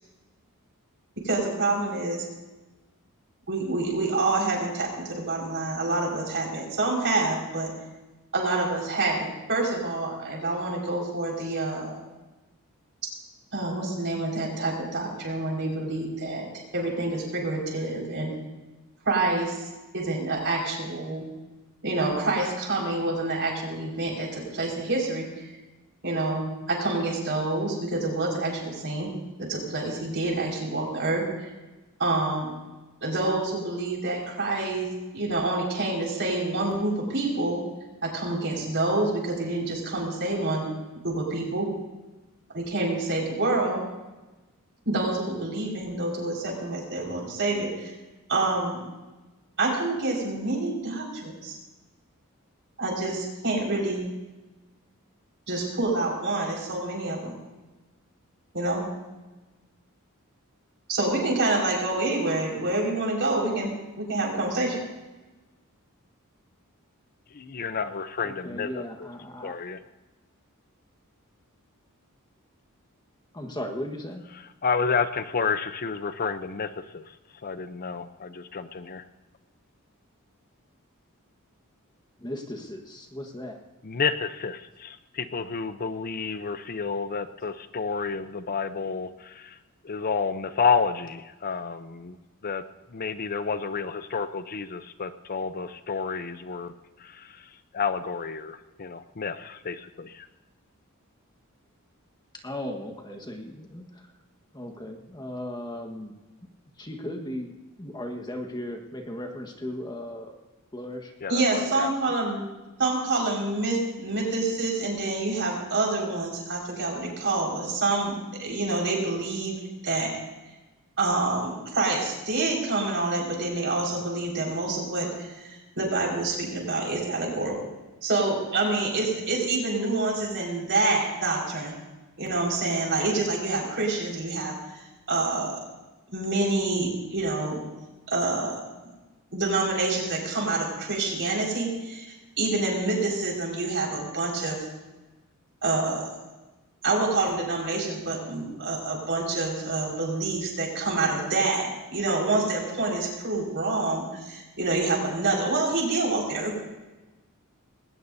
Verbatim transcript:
Because the problem is, we, we, we all haven't tapped into the bottom line. A lot of us haven't. Some have, but a lot of us haven't. First of all, if I want to go for the, uh, uh, what's the name of that type of doctrine when they believe that everything is figurative and Christ isn't an actual, you know, Christ coming wasn't an actual event that took place in history. You know, I come against those because it was an actual scene that took place. He did actually walk the earth. Um, those who believe that Christ, you know, only came to save one group of people, I come against those because he didn't just come to save one group of people. He came to save the world. Those who believe in him, those who accept him as their Lord and Savior. Um, I come against many doctrines. I just can't really just pull out one. There's so many of them, you know. So we can kind of like go anywhere, wherever you want to go. We can we can have a conversation. You're not referring to mythos, are you? I'm sorry. What did you say? I was asking Flourish if she was referring to mythicists. I didn't know. I just jumped in here. Mysticists. What's that? Mythicists. People who believe or feel that the story of the Bible is all mythology. Um, that maybe there was a real historical Jesus, but all the stories were allegory or, you know, myth, basically. Oh, okay. So, you, okay. Um, she could be. Are is that what you're making reference to, uh, Flourish? Yeah. Yeah. Some call them some call them myth, mythicists, and then you have other ones. I forgot what they call. But some, you know, they believe that um, Christ did come and all that, but then they also believe that most of what the Bible is speaking about is allegorical. So, I mean, it's it's even nuances in that doctrine. You know what I'm saying? Like, it's just like you have Christians and you have uh, many, you know, uh, denominations that come out of Christianity. Even in mythicism, you have a bunch of, uh, I won't call them denominations, but a, a bunch of uh, beliefs that come out of that. You know, once that point is proved wrong, you know, you have another, well, he did walk the earth.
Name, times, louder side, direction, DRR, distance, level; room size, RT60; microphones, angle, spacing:
voice 1, 1.2-2.3 3.5-7.7 8.3-12.0 13.5-16.5 16.7-18.3 19.1-19.6 19.9-21.3 21.8-25.3 26.0-29.1 29.4-31.5 32.0-32.5 33.0-34.9 35.1-37.6 38.0-40.6 41.0-41.7 42.5-43.8 44.9-47.9 48.3-48.8 49.6-51.6 52.8-54.0 55.5-57.3 58.5-58.8 60.9-63.7 64.0-64.8 111.3-112.5 112.8-120.1 121.0-127.6 128.0-131.7 132.2-135.6 136.1-137.6 138.1-138.6 139.3-144.7 145.6-146.1 146.8-156.6, right 2 dB, 55° right, -2 dB, 5.2 m, -27 dB
voice 2, 67.3-69.1 69.4-69.8 74.6-77.0 77.4-79.0 83.8-89.6 89.8-92.2 92.4-92.6 92.9-96.7 97.0-97.4 97.7-100.2 111.2-111.9, left 5 dB, 45° left, 11 dB, 0.7 m, -30 dB
voice 3, 68.2-69.5 73.3-74.2 82.2-83.6 102.4-104.1 104.5-106.1 106.8-110.3 110.7-111.1, left 1 dB, 20° left, 3 dB, 1.4 m, -36 dB
20.0 x 18.5 x 2.7 m, 1.1 s
head